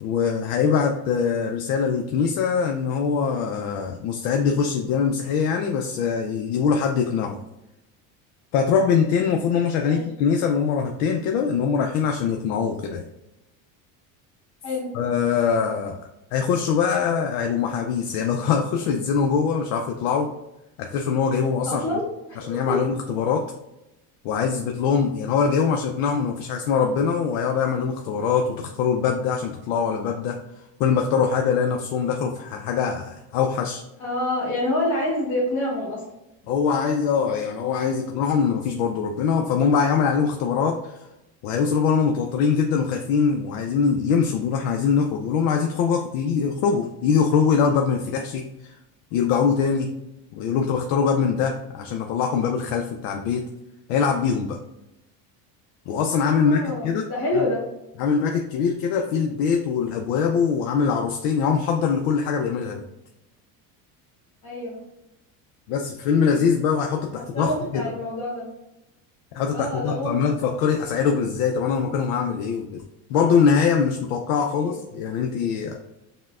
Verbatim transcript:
وهيبعت آه، رسالة للكنيسة إن هو آه، مستعد يخش الديانة المسيحية يعني، بس آه، يجيبوا له حد يقنعه. فهتروح بنتين المفروض إن هم شغالين في الكنيسة، اللي هم راهبتين كده، إن هم رايحين عشان يقنعوه كده. ايوه. آه، هيخشوا بقى، هيبقوا محابيس يعني. هيخشوا يتزنوا جوه، مش عارف يطلعوا. هيكتشفوا إن هو جايبهم أصلا عشان اصلا. عشان يعمل عليهم اختبارات، وعايز يثبت لهم يعني. هو اللي جايبهم عشان يقنعهم ان مفيش حاجه اسمها ربنا، وهيقعد يعمل لهم اختبارات، وتختاروا الباب ده عشان تطلعوا على الباب ده. كل ما اختاروا حاجه يلاقي نفسهم دخلوا في حاجه اوحش. اه، يعني هو اللي عايز يقنعهم اصلا. هو عايز اه يعني هو عايز يقنعهم ان مفيش برضه ربنا، فالمهم بقى هيعمل عليهم اختبارات. وهيوصلوا بقى هم متوترين جدا وخايفين وعايزين يمشوا، بيقولوا احنا عايزين نخرج. يقولوا لهم عايزين تخرجوا، يجي يخرجوا يجي يخرجوا يلاقوا الباب ما ينفتحش. يرجعوا له تاني ويقول لهم طب اختاروا باب من ده عشان نطلعكم باب الخلفي بتاع البيت. هيلعب بيهم بقى. واصلا عامل ماكت اه، ده كده. حلو ده. عامل ماكت كبير كده فيه البيت والابواب، وعامل عروستين يعني. هو محضر لكل حاجه بيعملها دي. ايوه. بس فيلم لذيذ بقى، وهيحط تحت ده ضغط ممتع كده. الموضوع ده. هيحط تحت اه، ده ضغط، عمال ممتع. تفكري اساعدهم ازاي، طب انا لو مكانهم هعمل ايه وكده. برضه النهايه مش متوقعه خالص يعني. انت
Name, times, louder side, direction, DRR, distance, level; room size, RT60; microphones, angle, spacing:
voice 1, 0.0-7.4 8.5-13.0 14.9-16.0 16.3-20.3 20.8-21.8 22.4-23.5 24.2-33.8 36.5-41.1 41.4-48.8 49.1-49.9 50.3-53.5 53.9-54.6 55.9-57.0 58.0-62.9 65.7-67.8 69.3-72.8 73.1-75.8, left 6 dB, 80° left, 3 dB, 0.5 m, -23 dB
voice 2, 21.6-22.8 34.0-36.0 56.3-57.6 64.4-64.8 67.3-68.5 69.5-70.2 74.4-74.8, left 1 dB, 45° left, -7 dB, 1.2 m, -27 dB
5.4 x 2.2 x 2.4 m, 0.91 s
cardioid pair, 125°, 41 cm